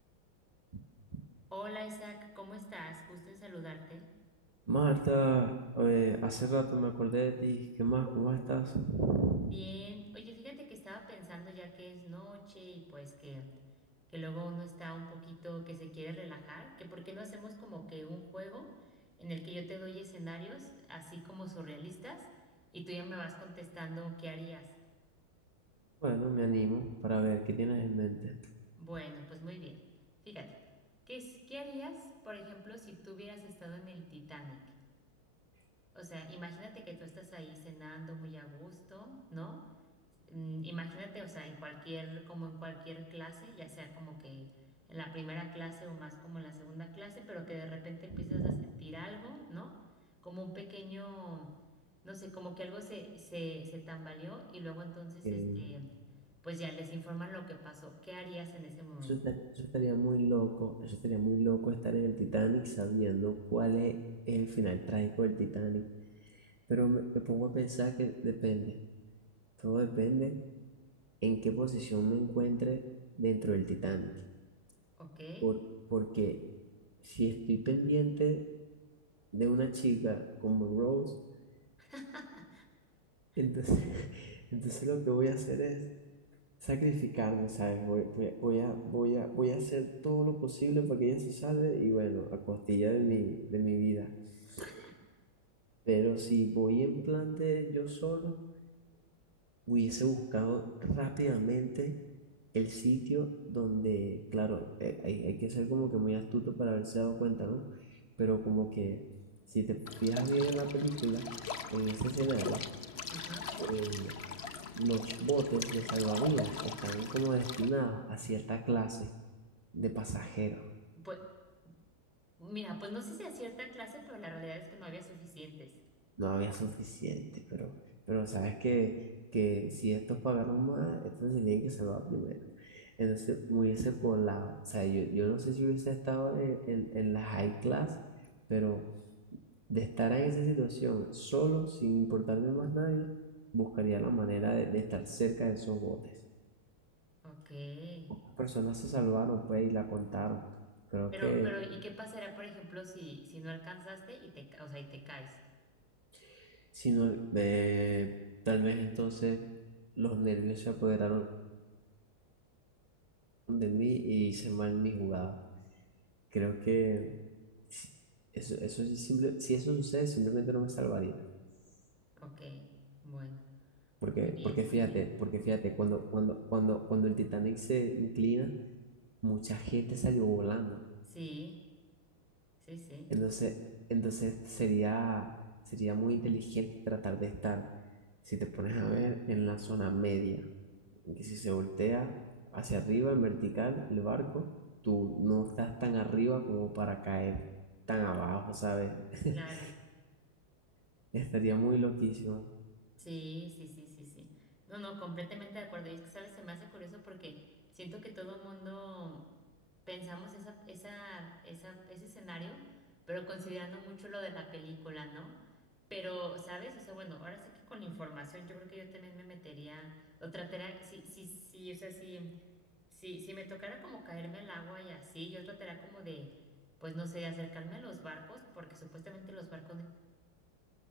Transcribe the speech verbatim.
Hola Isaac, ¿cómo estás? Gusto en saludarte. Marta, eh, hace rato me acordé de ti. ¿Qué más? ¿Cómo estás? Bien, oye, fíjate que estaba pensando ya que es noche y pues que, que luego uno está un poquito que se quiere relajar, que por qué no hacemos como que un juego en el que yo te doy escenarios así como surrealistas y tú ya me vas contestando qué harías. Bueno, me animo para ver qué tienes en mente. Bueno, pues muy bien. Fíjate, ¿qué, es- qué harías, por ejemplo, si tú hubieras estado en el Titanic? O sea, imagínate que tú estás ahí cenando muy a gusto, ¿no? Mm, Imagínate, o sea, en cualquier, como en cualquier clase, ya sea como que en la primera clase o más como en la segunda clase, pero que de repente empiezas a sentir algo, ¿no? Como un pequeño, no sé, como que algo se, se, se tambaleó y luego entonces, Eh, este, pues ya les informan lo que pasó. ¿Qué harías en ese eso, momento? esta- eso estaría muy loco. Eso estaría muy loco estar en el Titanic sabiendo cuál es el final trágico del Titanic. Pero me, me pongo a pensar que depende. Todo depende en qué posición me encuentre dentro del Titanic. ¿Ok? Por, porque si estoy pendiente de una chica como Rose, entonces, entonces lo que voy a hacer es sacrificarme, ¿sabes? Voy, voy, voy a, voy a, voy a hacer todo lo posible para que ella se salve y bueno, a costilla de mi, de mi vida. Pero si voy en plan de yo solo, hubiese buscado rápidamente el sitio donde, claro, eh, hay, hay que ser como que muy astuto para haberse dado cuenta, ¿no? Pero como que si te fijas bien en la película, en ese escenario, Ajá. eh, los botes de salvavidas están como destinados a cierta clase de pasajeros. Pues, mira, pues no sé si a cierta clase, pero la realidad es que no había suficientes. No había suficiente, pero, pero sabes que, que si estos pagaron más, estos se tienen que salvar primero. Entonces me hubiese colado. O sea, yo, yo no sé si hubiese estado en, en, en la high class, pero de estar en esa situación solo, sin importarme más nadie, buscaría la manera de, de estar cerca de esos botes. Ok. Pocas personas se salvaron, pues, y la contaron. Creo Pero, pero, ¿y que qué pasará, por ejemplo, si, si no alcanzaste y te, ca- o sea, y te caes? si no, eh, tal vez entonces los nervios se apoderaron de mí y hice mal mi jugada. Creo que si- eso, eso sí simple- si eso sucede, simplemente no me salvaría. Ok, bueno, muy Porque, porque bien, muy fíjate, bien. porque fíjate, cuando, cuando, cuando, cuando el Titanic se inclina, mucha gente salió volando. Sí, sí, sí. Entonces, entonces sería, sería muy inteligente tratar de estar, si te pones a ver, en la zona media, en que si se voltea hacia arriba en vertical el barco, tú no estás tan arriba como para caer tan abajo, ¿sabes? Claro. Estaría muy loquísimo. Sí, sí, sí, sí, sí. No, no, completamente de acuerdo. Y es que, ¿sabes? Se me hace curioso porque siento que todo el mundo pensamos esa, esa, esa, ese escenario, pero considerando mucho lo de la película, ¿no? Pero, ¿sabes? O sea, bueno, ahora sí que con la información yo creo que yo también me metería, o trataría, sí, sí, sí, o sea, sí, sí, si me tocara como caerme al agua y así, yo trataría como de, pues no sé, de acercarme a los barcos, porque supuestamente los barcos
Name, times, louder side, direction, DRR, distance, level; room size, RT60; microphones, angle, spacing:
voice 1, 1.5-4.1 9.5-13.5 14.1-22.3 22.7-24.7 28.8-29.8 30.2-30.5 31.1-34.6 35.9-39.6 40.3-44.5 44.9-49.8 50.2-51.5 52.0-55.9 56.4-59.2 75.0-75.5 81.8-82.6 94.6-94.9 113.1-113.5 120.9-121.3 122.4-125.7 147.2-148.2 151.1-155.4 172.2-172.7 173.0-173.4 174.1-175.1 181.1-181.6 182.7-183.1 199.3-199.7 203.0-207.4 207.7-209.2 209.9-212.7 213.1-215.4 215.9-219.9 220.2-222.4 222.9-226.3 226.8-229.8, right 1 dB, ahead, 2 dB, 4.4 m, -46 dB
voice 2, 4.7-9.5 26.0-28.3 48.1-48.6 55.2-55.7 59.0-64.0 64.3-65.9 66.3-68.8 69.6-70.4 71.2-72.8 73.2-74.1 75.4-75.5 75.9-76.4 77.0-78.4 79.3-81.1 83.4-85.8 86.6-94.1 94.5-94.7 95.9-98.4 99.7-101.9 102.5-107.6 107.9-109.0 109.5-111.3 111.7-112.6 113.6-114.1 114.8-119.1 119.7-120.6 126.2-127.7 128.1-137.9 138.5-138.8 139.3-139.4 139.7-143.1 143.5-146.1 148.4-150.4 150.9-151.5 156.1-158.1 158.5-159.5 160.0-161.3 163.5-165.4 166.3-167.1 167.7-167.9 168.3-171.2 174.0-178.5 179.2-180.8 183.1-183.5 183.9-185.3 185.7-187.6 188.2-190.5 191.0-192.1 192.5-194.5 194.8-197.4 197.9-199.7 201.1-202.5, right 4 dB, 25° right, 4 dB, 0.8 m, -32 dB
sound 1, 109.9-117.7, left 6 dB, 45° left, 0.9 m, -42 dB
25.0 x 23.5 x 7.1 m, 1.2 s
omnidirectional pair, 2.3 m